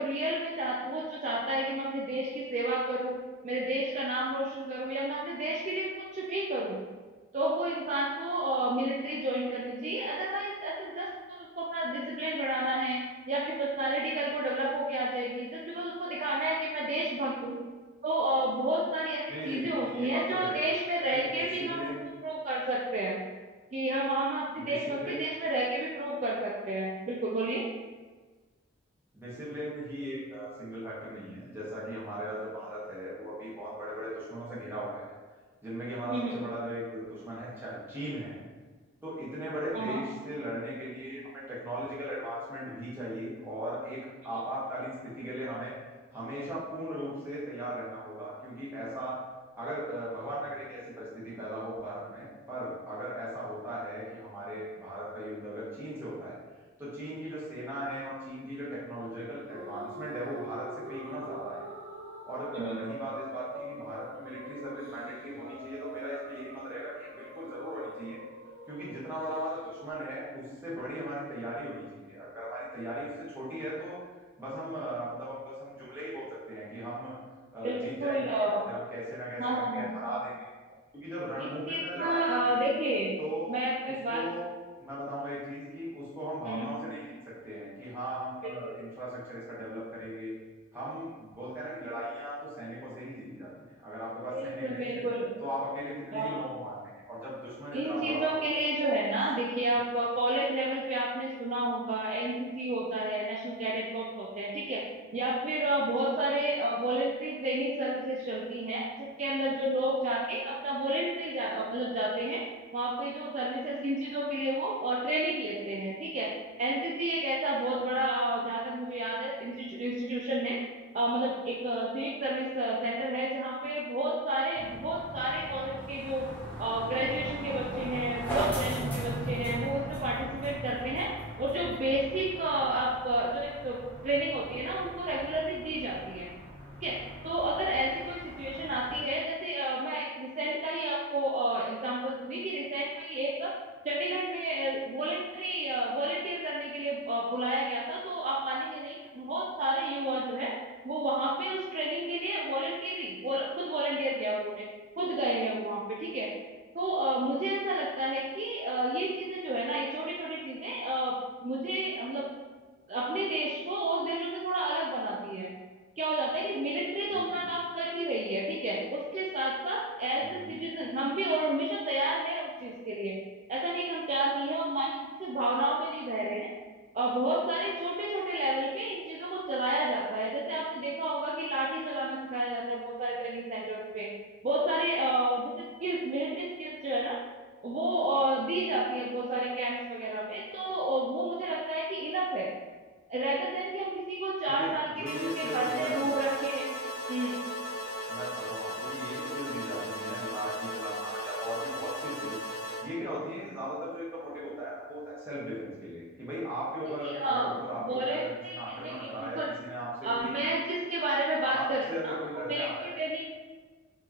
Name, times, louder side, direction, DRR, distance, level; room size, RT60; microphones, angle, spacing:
voice 1, 0.0-3.2 3.4-5.8 6.1-6.8 7.3-13.0 13.3-17.6 18.0-21.9 22.2-23.2 23.7-27.6 36.1-36.4 39.7-40.0 62.5-62.8 77.6-78.6 79.4-79.9 81.4-83.1 83.5-84.3 86.4-86.7 88.4-88.7 94.3-95.3 96.1-96.5 97.7-104.8 105.1-112.4 112.7-116.3 116.6-120.6 120.9-126.3 126.6-131.1 131.4-133.8 134.0-136.3 136.8-143.5 143.8-150.5 150.8-154.7 155.0-156.3 156.7-161.1 161.4-162.2 162.9-165.5 166.0-173.2 173.5-176.5 176.9-184.1 184.4-187.2 187.6-192.5 193.1-196.8 197.1-197.4 207.0-207.5 207.8-209.5 210.0-212.2 212.5-212.7 212.9-213.2, right 1 dB, 40° right, -4 dB, 0.4 m, -31 dB
voice 2, 19.3-20.6 21.1-22.1 24.6-25.3 29.1-35.0 35.6-38.4 39.0-41.2 41.5-45.7 46.1-49.2 49.5-56.3 56.8-61.6 62.2-68.2 68.6-74.0 74.4-77.1 77.5-80.5 80.9-82.6 83.2-83.6 84.1-84.4 84.8-90.3 90.7-95.0 95.4-98.5 167.1-167.4 170.2-170.5 194.6-196.3 198.1-202.4 202.8-210.3 211.4-212.9, right 1 dB, 10° right, -9 dB, 1.1 m, -38 dB
a sad ghost sings to her baby, 59.4-69.9, right 1 dB, 85° right, 0.7 m, -45 dB
sound 1, 124.6-139.0, right 1 dB, 10° left, 0.7 m, -40 dB
sound 2, 195.1-202.8, equal, 90° left, 1.2 m, -36 dB
4.5 x 2.9 x 2.8 m, 1.4 s
head